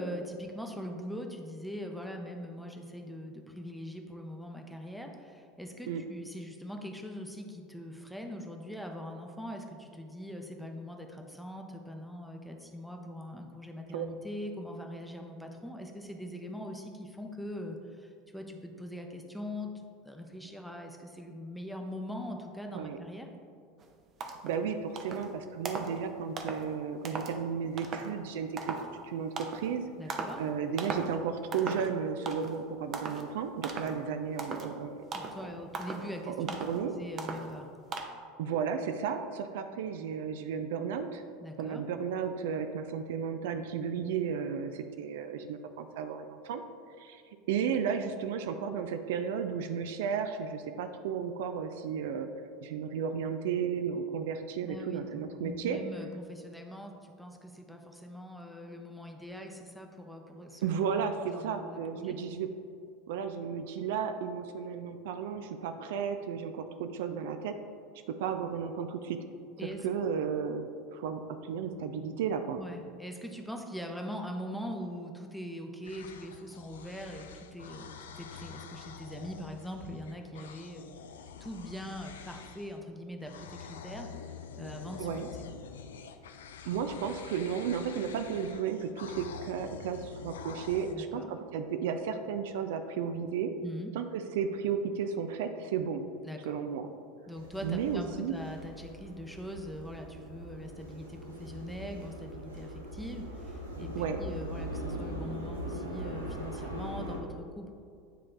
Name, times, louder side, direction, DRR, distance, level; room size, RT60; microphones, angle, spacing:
voice 1, 0.0-23.3 30.0-30.4 35.1-37.7 41.4-41.8 54.6-60.8 61.2-62.2 69.6-69.9 72.6-80.9 81.4-84.1 84.6-85.2 90.9-91.3 93.6-93.9 96.2-96.6 97.3-103.9 104.2-107.7, equal, ahead, 2 dB, 0.7 m, -42 dB
sound 1, 23.8-23.9 24.2-24.6 25.0-25.3 25.7-26.0 26.4-26.7 27.0-27.4 27.8-28.1 28.6-28.9 29.4-29.7 30.1-30.4 30.8-31.1 31.5-31.9 32.3-32.6 32.9-33.3 33.6-34.0 34.4-34.7 35.1-35.4 35.7-36.1 36.5-36.8 37.2-37.5 37.9-38.0, right 4 dB, 35° right, 0.6 m, -38 dB
voice 2, 24.2-28.7 29.0-29.9 30.4-35.1 36.3-36.9 38.4-41.2 41.6-46.6 47.0-47.2 47.5-52.3 52.6-55.8 60.6-62.5 63.1-67.5 68.1-69.2 69.8-72.6 85.0-85.3 86.7-93.5 93.9-96.0 96.5-96.9 97.6-98.4 103.9-104.2, right 7 dB, 65° right, 7 dB, 0.3 m, -33 dB
sound 2, 75.8-82.8 83.2-90.9, left 6 dB, 70° left, 0.3 m, -46 dB
sound 3, 97.3-107.2, equal, 85° right, 0.9 m, -41 dB
9.0 x 3.2 x 3.9 m, 2.3 s
figure-of-eight pair, 75°, 0 cm